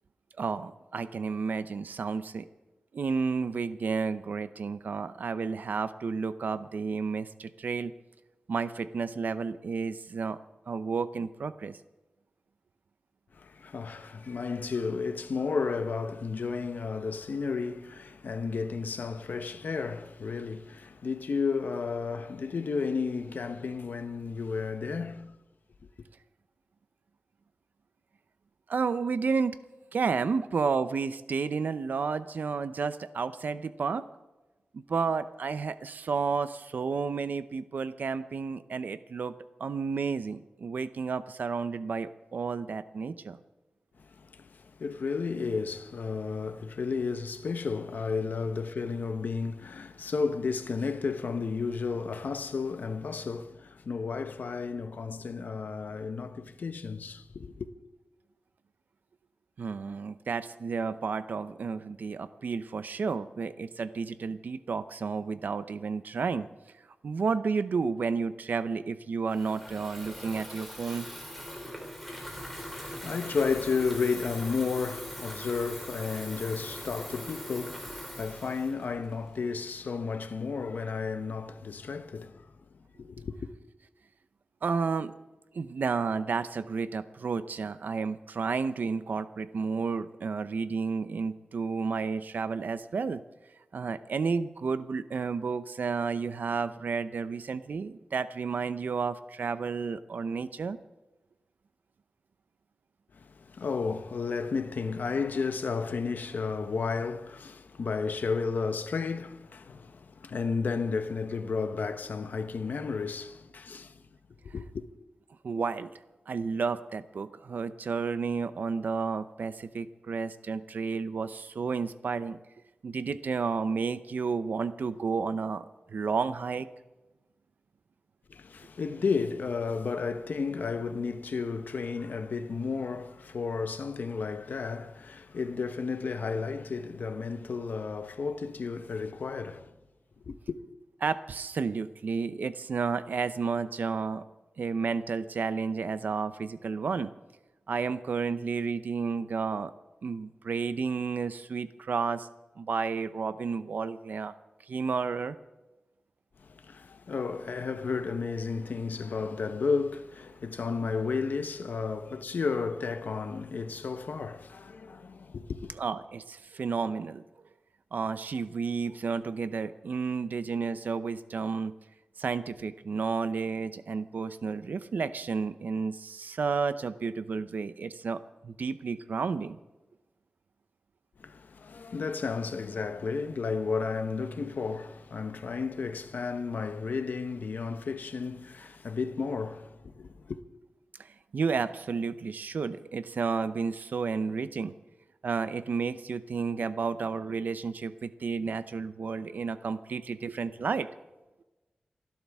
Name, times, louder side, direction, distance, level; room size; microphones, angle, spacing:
voice 1, 0.4-2.5 2.9-7.9 8.5-10.4 10.7-11.8 28.7-29.6 29.9-34.0 34.7-39.3 39.6-43.4 59.6-66.5 67.0-71.1 84.6-85.1 85.5-93.2 93.7-100.8 115.4-115.9 116.3-122.4 122.8-126.7 141.0-144.2 144.6-147.1 147.7-149.7 150.0-152.3 152.6-154.3 154.6-155.4 165.7-167.2 167.9-171.7 172.2-179.6 191.0-194.7 195.2-200.9, right 5 dB, 75° right, 0.7 m, -31 dB
voice 2, 13.3-25.3 44.0-57.7 72.3-83.5 103.1-114.0 114.4-114.9 128.3-139.7 140.3-140.6 156.4-165.7 181.2-190.4, left 5 dB, 75° left, 1.0 m, -33 dB
Water tap faucet / Fill (with liquid), 69.3-79.5, equal, ahead, 4.3 m, -42 dB
29.5 x 11.5 x 3.6 m
wide cardioid pair, 115°, 3 cm